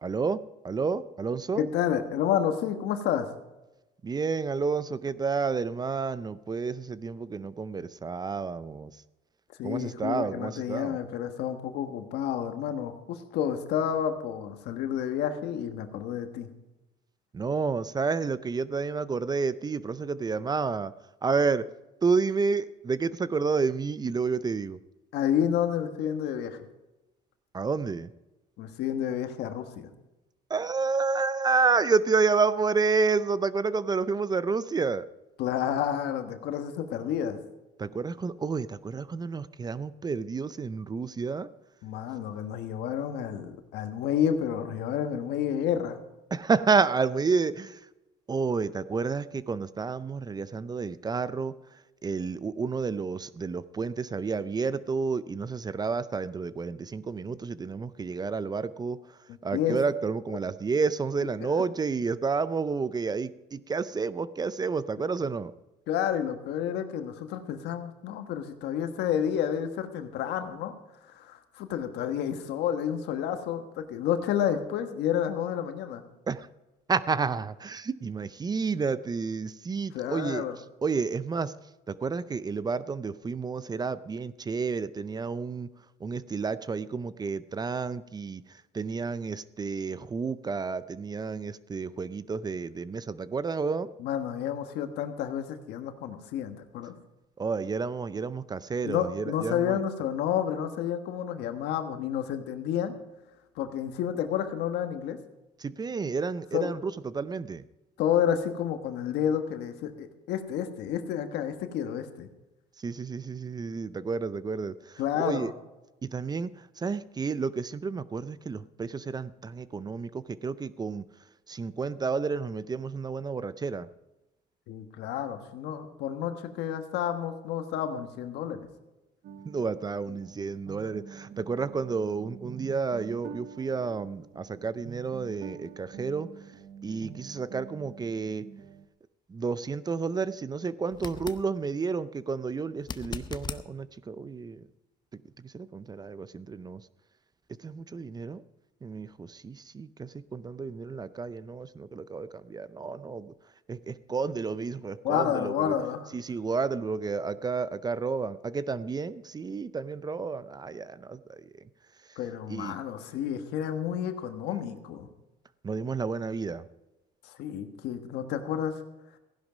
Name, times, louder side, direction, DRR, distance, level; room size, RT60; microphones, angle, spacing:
voice 1, 0.0-1.6 4.0-8.9 9.6-11.0 17.3-20.9 21.2-21.7 22.0-24.8 27.5-28.1 30.5-35.1 37.8-41.5 46.3-47.8 48.3-51.5 52.0-59.0 59.4-65.5 76.3-76.5 76.9-80.4 80.8-81.5 81.9-85.7 86.0-88.4 88.7-93.9 97.4-99.8 105.6-107.6 112.8-115.5 116.0-121.0 121.5-123.9 129.5-136.3 136.8-138.5 139.3-144.6 145.4-146.8 147.6-148.4 148.8-153.3 153.7-155.7 156.1-161.4 162.5-162.8 165.6-166.6, right 4 dB, 25° right, 16 dB, 0.5 m, -30 dB
voice 2, 1.6-3.3 9.6-16.5 25.1-26.6 28.6-29.9 35.4-37.4 41.8-46.0 59.5-59.8 61.4-61.5 65.9-70.7 71.1-76.0 79.9-80.6 94.0-97.0 98.8-102.9 103.6-105.2 106.5-106.7 108.0-112.3 115.0-115.5 124.7-128.7 155.0-156.1 162.2-165.1 167.2-168.8, left 9 dB, 85° left, 7 dB, 1.4 m, -30 dB
sound 1, 129.2-138.9, right 8 dB, 65° right, 0.9 m, -46 dB
sound 2, 140.9-141.4 142.8-143.6 146.6-146.7, left 5 dB, 25° left, 0.7 m, -38 dB
15.5 x 10.5 x 5.0 m, 1.0 s
cardioid pair, 110°, 17 cm